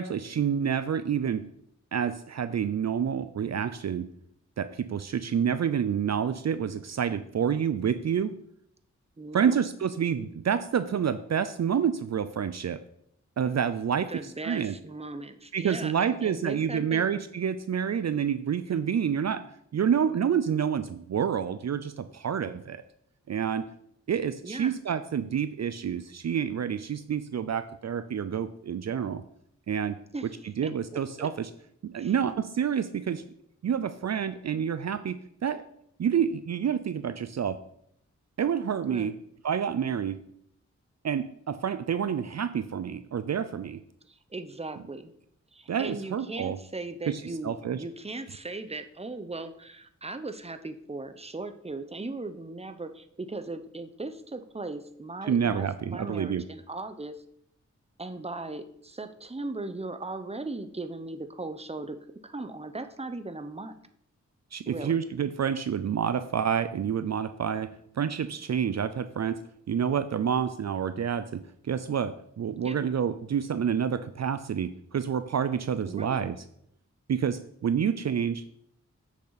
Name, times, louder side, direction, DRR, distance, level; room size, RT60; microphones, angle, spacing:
voice 1, 0.0-1.5 1.9-4.1 4.6-8.3 9.3-12.8 13.4-14.7 15.5-19.4 19.7-22.8 23.3-23.7 24.1-29.2 29.7-30.0 30.6-31.5 31.8-33.2 33.6-35.6 36.0-37.6 38.4-39.1 39.4-40.2 41.0-43.8 45.7-46.6 47.1-47.8 55.3-56.4 64.5-69.4 69.7-76.3 77.1-78.4, right 8 dB, 60° right, 12 dB, 0.5 m, -28 dB
voice 2, 9.2-9.6 13.9-17.1 24.4-24.7 30.1-30.3 30.6-31.3 32.0-32.1 38.9-39.1 44.0-45.1 45.5-57.2 58.0-62.0 62.2-63.7 64.6-65.0 72.6-72.8 75.9-76.2, right 2 dB, 20° right, 9 dB, 0.9 m, -38 dB
8.4 x 6.5 x 4.1 m, 0.71 s
cardioid pair, 45°, 31 cm